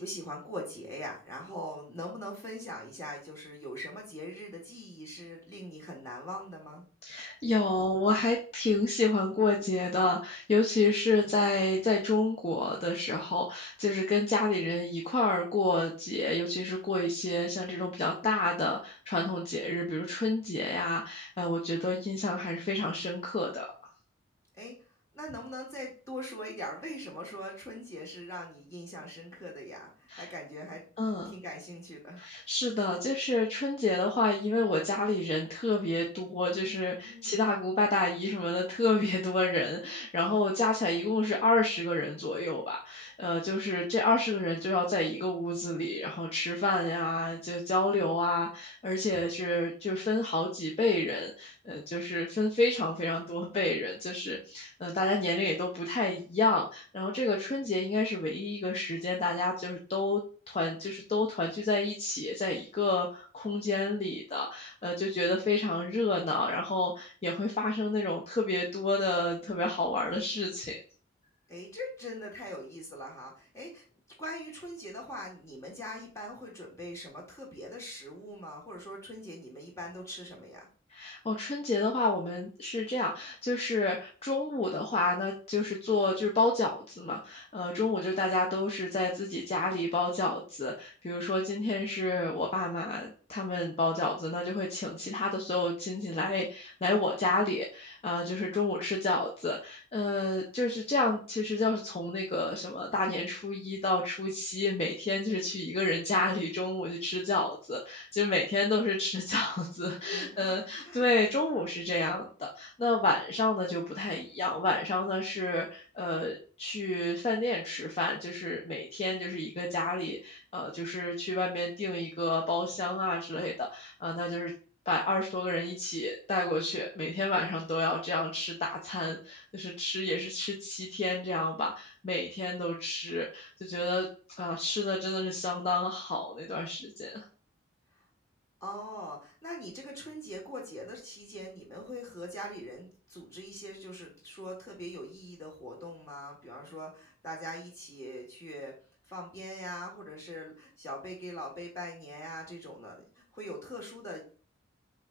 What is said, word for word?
不喜欢过节呀，然后能不能分享一下，就是有什么节日的记忆是令你很难忘的吗？有，我还挺喜欢过节的，尤其是在在中国的时候，就是跟家里人一块儿过节，尤其是过一些像这种比较大的传统节日，比如春节呀，呃，我觉得印象还是非常深刻的。哎，那能不能再多说一点儿，为什么说春节是让你印象深刻的呀？还感觉还嗯。挺感兴趣的。是的，就是春节的话，因为我家里人特别多，就是七嗯。大姑八大姨什么的特别多人，然后加起来一共是二十个人左右吧。呃，就是这二十个人就要在一个屋子里，然后吃饭呀，就交流啊，而且是就分好几辈人，呃，就是分非常非常多辈人，就是，呃，大家年龄也都不太一样。然后这个春节应该是唯一一个时间，大家就是都团就是都团聚在一起，在一个空间里的，呃，就觉得非常热闹，然后也会发生那种特别多的特别好玩儿的事情。诶，这真的太有意思了哈。诶，关于春节的话，你们家一般会准备什么特别的食物吗？或者说春节你们一般都吃什么呀？哦，春节的话我们是这样，就是中午的话，那就是做就是包饺子嘛。呃，中午就大家都是在自己家里包饺子，比如说今天是我爸妈他们包饺子，那就会请其他的所有亲戚来来我家里，啊，就是中午吃饺子。呃，就是这样，其实要是从那个什么大年初一到初七，每天就是去一个人家里，中午去吃饺子，就每天都是吃饺子。呃，对，中午是这样的，那晚上呢就不太一样，晚上呢是，呃，去饭店吃饭，就是每天就是一个家里，呃，就是去外面订一个包厢啊之类的，呃，那就是把二十多个人一起带过去，每天晚上都要这样吃大餐，就是吃也是吃七天这样吧，每天都吃，就觉得，啊，吃的真的是相当好那段时间。哦，那你这个春节过节的期间，你们会和家里人组织一些就是说特别有意义的活动吗？比方说大家一起去放鞭呀，或者是小辈给老辈拜年呀这种的，会有特殊的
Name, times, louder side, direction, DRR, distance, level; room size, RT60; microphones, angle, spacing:
voice 1, 0.0-6.8 24.6-24.7 25.1-30.8 31.2-32.2 37.0-37.4 71.5-73.8 74.2-80.6 110.1-111.0 138.6-148.7 149.1-154.2, left 1 dB, 15° left, -2 dB, 1.3 m, -42 dB
voice 2, 7.0-23.7 30.1-30.3 31.0-31.3 32.2-70.8 80.9-124.5 124.9-134.1 134.4-137.2, left 2 dB, 30° left, 1 dB, 0.5 m, -30 dB
5.8 x 3.3 x 2.4 m, 0.40 s
head